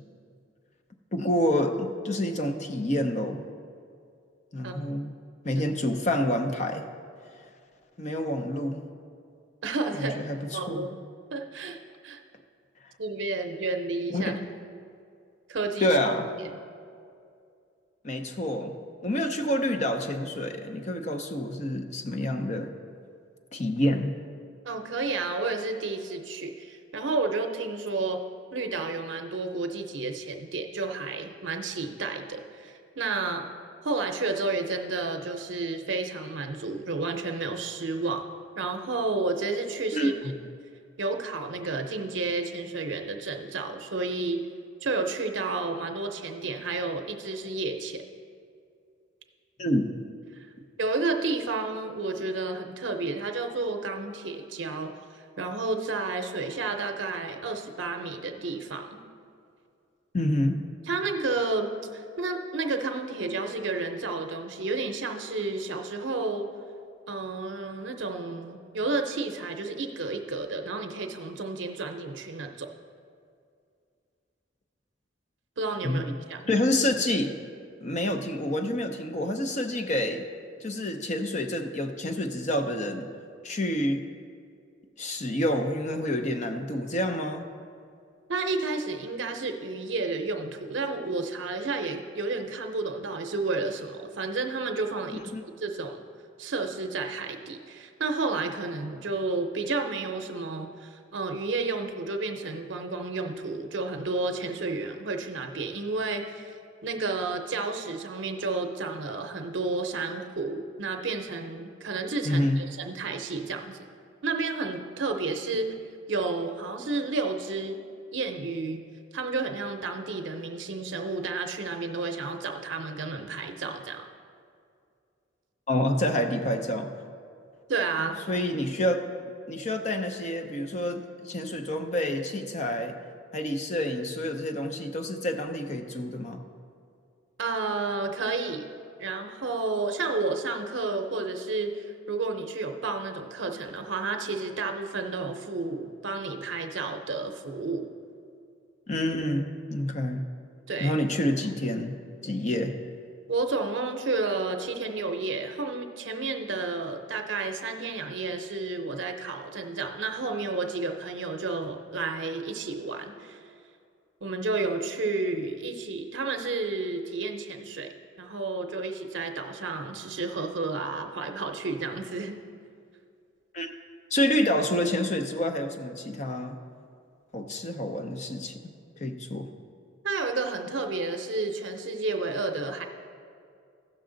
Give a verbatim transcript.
不过就是一种体验咯。然后每天煮饭玩牌，没有网络，感觉还不错。顺便远离一下科技对啊，没错。我没有去过绿岛潜水，你可不可以告诉我是什么样的体验？哦，可以啊，我也是第一次去，然后我就听说绿岛有蛮多国际级的潜点，就还蛮期待的。那后来去了之后，也真的就是非常满足，就完全没有失望。然后我这次去是有考那个进阶潜水员的证照，所以就有去到蛮多潜点，还有一只是夜潜。嗯，有一个地方我觉得很特别，它叫做钢铁礁，然后在水下大概二十八米的地方。嗯哼，它那个那那个钢铁礁是一个人造的东西，有点像是小时候，嗯、那种游乐器材，就是一格一格的，然后你可以从中间钻进去那种。不知道你有没有印象？对，它是设计没有听，我完全没有听过。它是设计给就是潜水证有潜水执照的人去使用，应该会有一点难度，这样吗？它一开始应该是渔业的用途，但我查了一下，也有点看不懂到底是为了什么。反正他们就放了一组这种设施在海底。那后来可能就比较没有什么，呃，渔业用途，就变成观光用途，就很多潜水员会去那边，因为那个礁石上面就长了很多珊瑚，那变成可能制成一个生态系这样子。那边很特别，是有好像是六只燕鱼，它们就很像当地的明星生物，大家去那边都会想要找它们，跟它们拍照这样。哦，在海底拍照，对啊，所以你需要你需要带那些，比如说潜水装备、器材、海底摄影，所有这些东西都是在当地可以租的吗？呃，可以。然后像我上课，或者是如果你去有报那种课程的话，它其实大部分都有附帮你拍照的服务。嗯嗯，OK。然后对，你去了几天几夜？我总共去了七天六夜，后面前面的大概三天两夜是我在考证照，那后面我几个朋友就来一起玩，我们就有去一起，他们是体验潜水，然后就一起在岛上吃吃喝喝啊，跑来跑去这样子。所以绿岛除了潜水之外，还有什么其他好吃好玩的事情可以做？它有一个很特别的是全世界唯二的海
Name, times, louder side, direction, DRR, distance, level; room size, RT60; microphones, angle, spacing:
voice 1, 1.1-3.4 4.5-5.1 5.4-6.8 8.0-8.9 9.9-10.9 14.1-14.4 15.8-16.4 18.0-18.8 19.0-22.7 23.5-24.2 39.9-40.3 49.6-49.9 60.1-60.6 75.8-76.1 76.5-77.4 77.8-80.2 80.6-83.1 83.4-84.0 85.0-87.5 95.1-95.4 112.2-112.6 125.7-126.9 128.3-129.0 129.5-133.0 133.3-136.4 148.9-150.2 150.8-152.0 152.2-152.8 173.5-173.7 174.1-176.6 177.3-179.5, left 1 dB, 35° left, 6 dB, 0.6 m, -28 dB
voice 2, 9.6-10.2 10.5-11.0 11.3-12.2 13.0-14.3 15.5-16.0 16.4-16.6 24.6-28.2 28.5-33.4 33.8-38.2 38.6-40.1 41.0-44.5 44.8-48.0 50.8-59.0 60.9-66.5 67.1-72.7 75.6-76.4 88.3-95.2 95.6-96.0 96.4-106.5 106.8-113.9 114.2-115.7 116.1-117.8 118.1-118.8 119.1-124.1 127.7-128.2 137.4-138.7 139.0-147.9 150.7-151.0 153.3-163.4 164.2-167.9 168.2-172.4 180.0-182.8, right 3 dB, 70° right, 5 dB, 0.6 m, -31 dB
15.0 x 6.2 x 3.8 m, 2.3 s
head